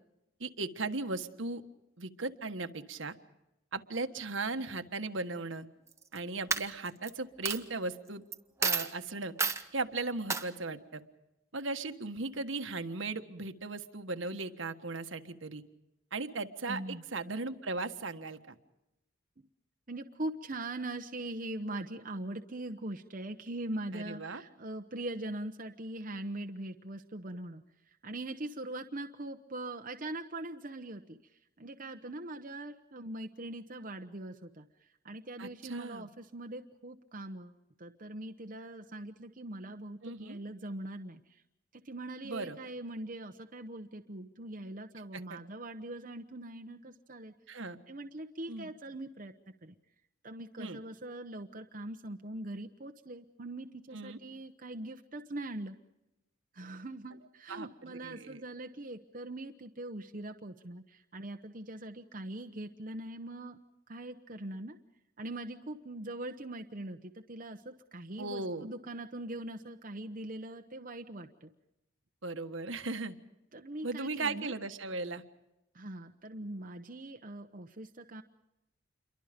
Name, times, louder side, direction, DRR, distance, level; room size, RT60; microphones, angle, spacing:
voice 1, 0.4-1.6 2.0-3.1 3.7-5.7 6.1-8.2 8.6-9.3 9.7-11.0 11.5-15.6 16.1-18.5 23.9-24.4 35.4-36.1 40.0-40.4 42.2-42.6 45.1-45.4 47.5-47.8 48.5-48.7 50.6-50.8 53.9-54.2 57.5-58.4 68.2-68.7 72.2-73.2 73.8-75.2, right 3 dB, 70° right, 7 dB, 1.5 m, -37 dB
Coin (dropping), 5.9-6.2 6.5-7.1 7.4-7.6 8.3-8.4 8.6-8.9 9.4-9.6 10.3-10.4, right 4 dB, 15° right, 1.2 m, -30 dB
voice 2, 16.7-17.0 19.4-19.5 19.9-27.6 28.0-31.2 31.6-34.7 35.0-41.4 41.7-47.3 47.9-49.3 49.6-49.7 50.2-55.8 56.5-63.6 63.9-64.8 65.2-71.5 73.5-74.6 75.7-78.2, right 1 dB, 40° right, 5 dB, 1.0 m, -42 dB
28.5 x 23.5 x 5.2 m, 0.90 s
head